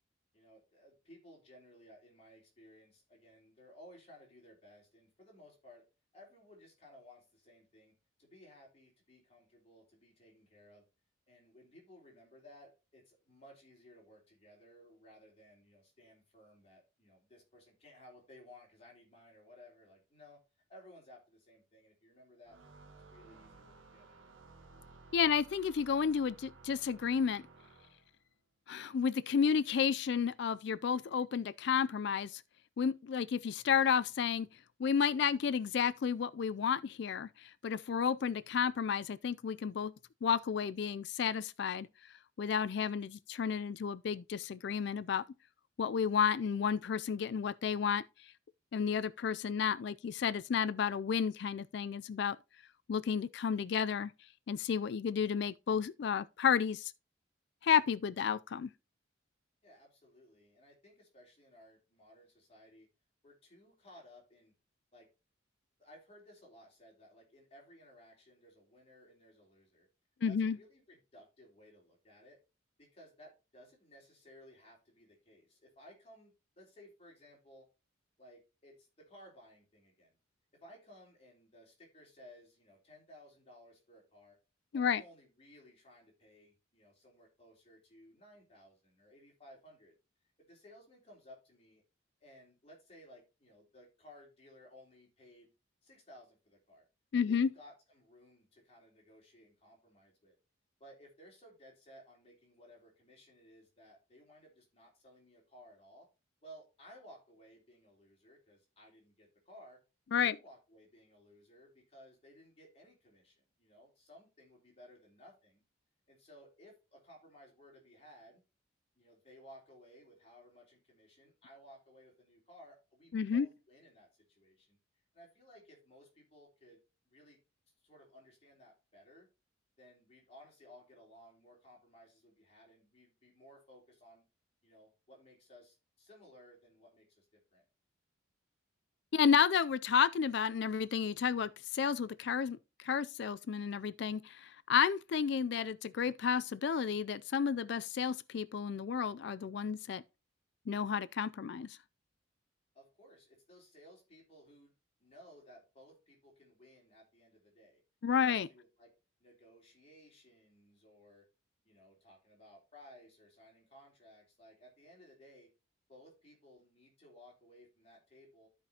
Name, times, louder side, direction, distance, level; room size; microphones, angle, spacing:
voice 1, 0.3-5.8 6.1-10.8 11.3-20.4 20.7-22.6 23.1-24.2 59.6-62.9 63.2-64.5 64.9-65.1 65.8-69.9 70.2-72.4 72.8-77.7 78.2-80.2 80.5-84.4 84.7-89.9 90.5-91.8 92.2-95.5 95.8-96.8 97.1-100.3 100.8-106.1 106.4-109.8 110.1-115.6 116.1-118.4 119.0-124.8 125.1-126.8 127.1-127.4 127.8-129.3 129.8-134.2 134.6-137.6 152.7-154.7 155.0-157.8 158.2-158.9 159.2-161.2 161.6-165.5 165.9-168.5, equal, 30° left, 3.3 m, -59 dB
sound 1, 22.5-28.2, right 3 dB, 85° right, 1.3 m, -57 dB
voice 2, 25.1-27.4 28.7-32.4 32.8-34.5 34.8-39.9 40.2-41.9 42.4-45.2 45.8-48.0 48.7-52.4 52.9-54.1 54.5-56.9 57.6-58.7 70.2-70.6 84.7-85.0 97.1-97.5 110.1-110.3 123.1-123.5 139.1-142.6 142.8-150.0 150.7-151.7 158.0-158.5, left 7 dB, 60° left, 0.3 m, -31 dB
13.0 x 5.1 x 2.8 m
head